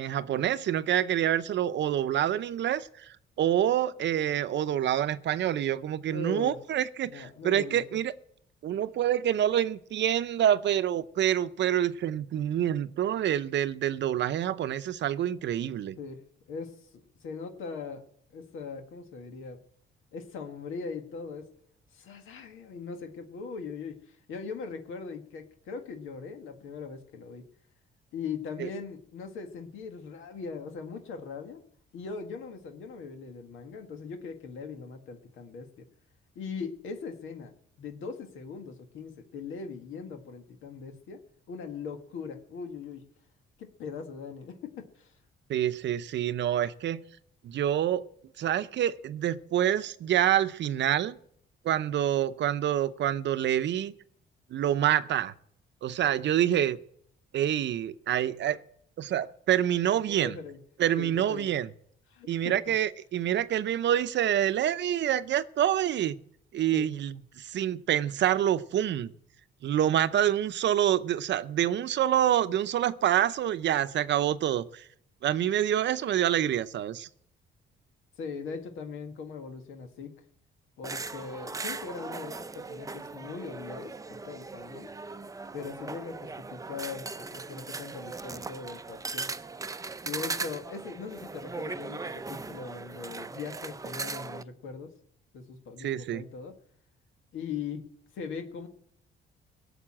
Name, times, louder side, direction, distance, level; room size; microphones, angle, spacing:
voice 1, 0.0-8.1 8.6-16.0 28.6-28.7 45.5-47.0 47.4-48.1 48.4-51.2 51.6-53.9 54.5-55.3 55.8-56.8 57.3-58.6 59.0-60.4 60.8-61.7 62.3-66.2 66.5-69.1 69.6-74.9 75.2-77.1 95.8-96.2, right 11 dB, 65° right, 0.7 m, -27 dB
voice 2, 6.1-6.6 7.0-8.0 16.0-16.8 17.2-18.1 18.3-19.6 20.1-21.5 21.9-27.5 28.1-31.6 31.9-35.9 36.4-37.5 37.8-41.2 41.5-43.1 43.6-45.1 60.1-60.6 61.0-61.6 62.1-62.5 66.7-67.0 78.2-80.2 80.8-84.9 85.5-89.3 90.0-94.9 95.3-96.6 97.3-97.9 98.1-98.7, left 5 dB, 85° left, 1.7 m, -40 dB
sound 1, 80.8-94.4, right 3 dB, 15° right, 0.5 m, -39 dB
17.5 x 6.9 x 8.8 m
cardioid pair, 90°, 20 cm